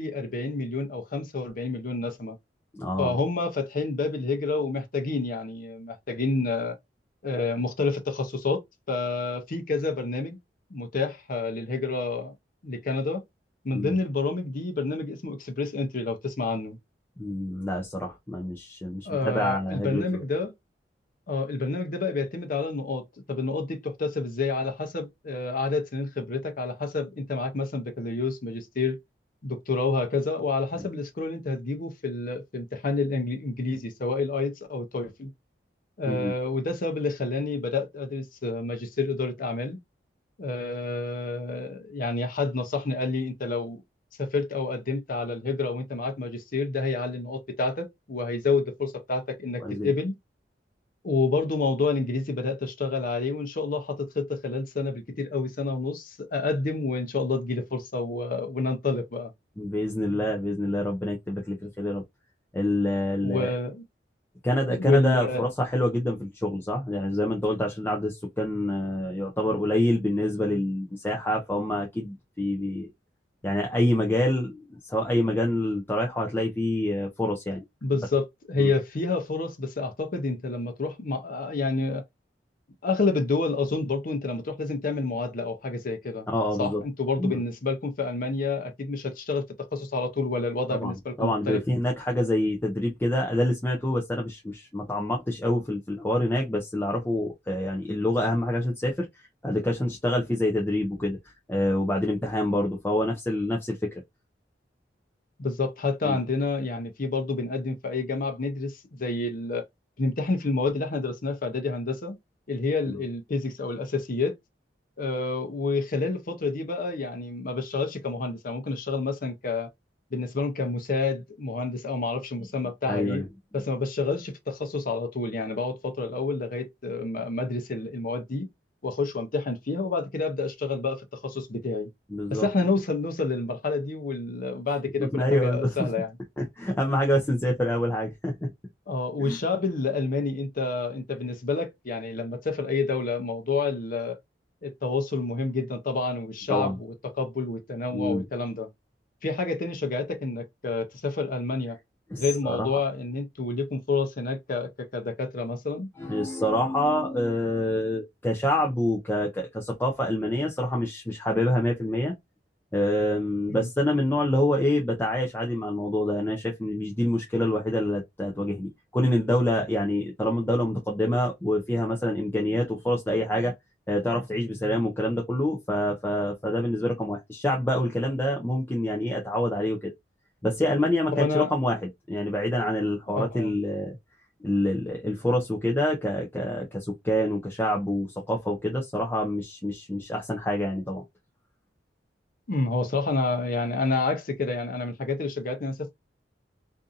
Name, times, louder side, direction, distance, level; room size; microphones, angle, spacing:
voice 1, 0.0-2.4 3.0-6.7 7.2-8.6 8.9-10.4 10.7-12.3 12.6-13.2 13.6-16.8 19.0-20.5 21.3-29.0 29.4-35.3 36.0-39.8 40.4-43.8 44.2-50.1 51.0-59.3 63.2-63.8 64.7-65.4 77.8-82.0 82.8-86.3 86.6-89.4 89.7-91.6 105.4-109.6 110.0-112.2 112.5-114.3 115.0-119.7 120.1-123.2 123.5-128.5 128.8-131.9 132.3-136.1 138.9-144.2 144.6-148.7 149.2-151.8 152.2-155.9 163.5-163.7 181.1-181.5 183.1-183.5 192.5-195.9, left 3 dB, 50° left, 0.6 m, -29 dB
voice 2, 2.7-3.1 13.7-14.0 17.2-20.2 36.1-36.3 49.6-49.9 59.6-62.0 62.5-63.5 64.4-72.9 73.4-77.6 78.6-78.7 86.3-86.8 87.2-87.4 90.7-90.9 91.2-101.2 101.5-104.0 106.0-106.2 122.9-123.3 132.1-132.5 135.0-135.7 136.4-138.5 139.2-139.4 146.5-146.8 147.9-148.2 152.1-152.7 156.0-162.1 162.7-173.5 173.9-179.9 180.4-181.8 182.1-183.9 184.4-191.0, left 1 dB, 10° left, 0.5 m, -26 dB
2.6 x 2.6 x 2.4 m
head